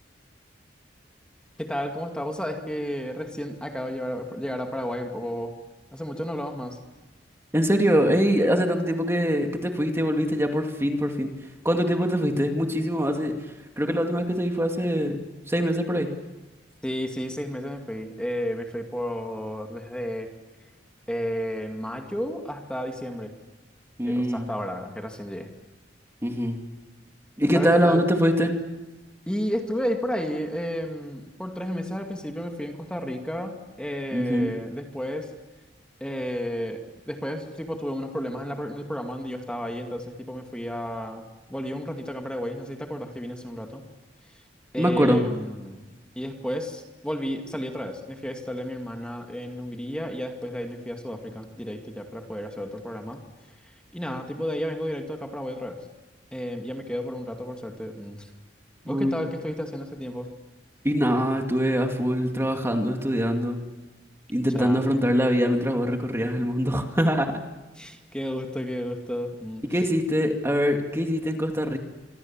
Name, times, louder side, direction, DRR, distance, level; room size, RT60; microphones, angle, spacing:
voice 1, 1.6-5.5 5.9-6.8 16.8-20.3 21.1-23.3 24.0-25.5 27.4-28.0 29.3-35.3 36.0-36.8 37.1-41.2 41.5-43.8 44.7-45.9 46.2-53.2 53.9-55.8 56.3-58.3 58.9-60.3 64.5-64.8 67.7-69.6, equal, 5° left, 3 dB, 2.2 m, -32 dB
voice 2, 7.5-11.3 11.6-13.3 13.8-15.2 15.5-16.1 24.0-24.5 26.2-26.6 27.4-28.5 34.1-34.5 44.8-45.2 58.9-59.2 60.8-63.6 64.3-67.3 69.7-71.8, equal, 15° right, 4 dB, 2.3 m, -23 dB
26.0 x 25.0 x 7.3 m, 1.2 s
head